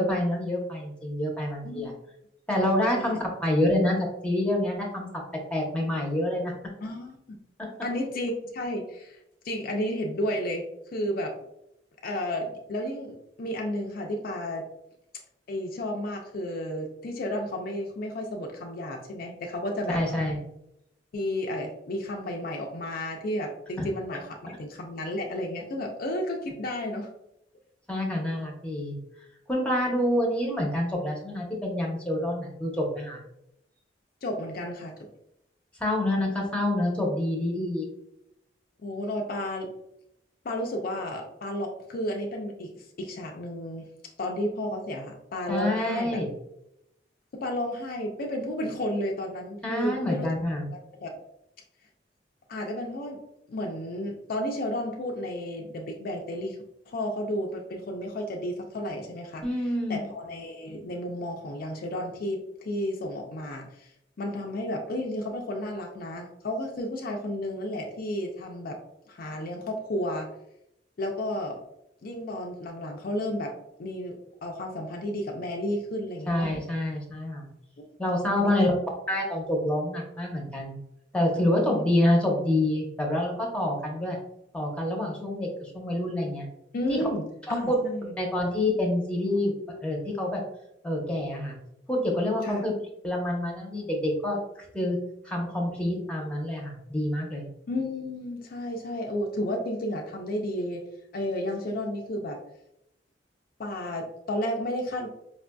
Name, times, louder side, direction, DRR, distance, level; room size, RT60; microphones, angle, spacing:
voice 1, 0.0-1.9 2.5-4.0 4.2-5.1 5.5-6.5 19.9-20.4 23.8-23.9 27.9-28.9 29.5-33.2 35.8-37.9 45.5-46.3 49.6-50.7 59.4-60.0 76.3-77.5 78.0-78.7 79.1-80.8 81.1-84.2 84.5-86.5 86.9-87.0 87.5-87.8 88.2-89.5 89.8-90.4 90.8-91.6 91.9-92.7 93.0-94.4 94.7-95.0 95.2-97.4, left 1 dB, 5° left, -1 dB, 0.8 m, -27 dB
voice 2, 6.8-7.4 7.8-9.2 9.4-10.6 10.9-11.4 12.0-14.7 15.5-20.0 21.1-27.1 34.2-34.9 38.8-39.7 40.4-42.7 43.0-43.9 44.2-46.1 47.3-50.3 50.7-51.2 52.5-53.2 53.5-56.6 56.9-59.4 59.9-63.9 64.2-68.8 69.1-70.3 71.0-71.6 72.0-73.5 73.8-76.5 78.4-78.7 81.7-81.8 86.7-88.2 92.4-92.6 97.7-100.8 101.1-102.4 103.6-105.1, left 1 dB, 55° left, 1 dB, 0.4 m, -32 dB
4.7 x 2.5 x 2.2 m, 0.80 s
head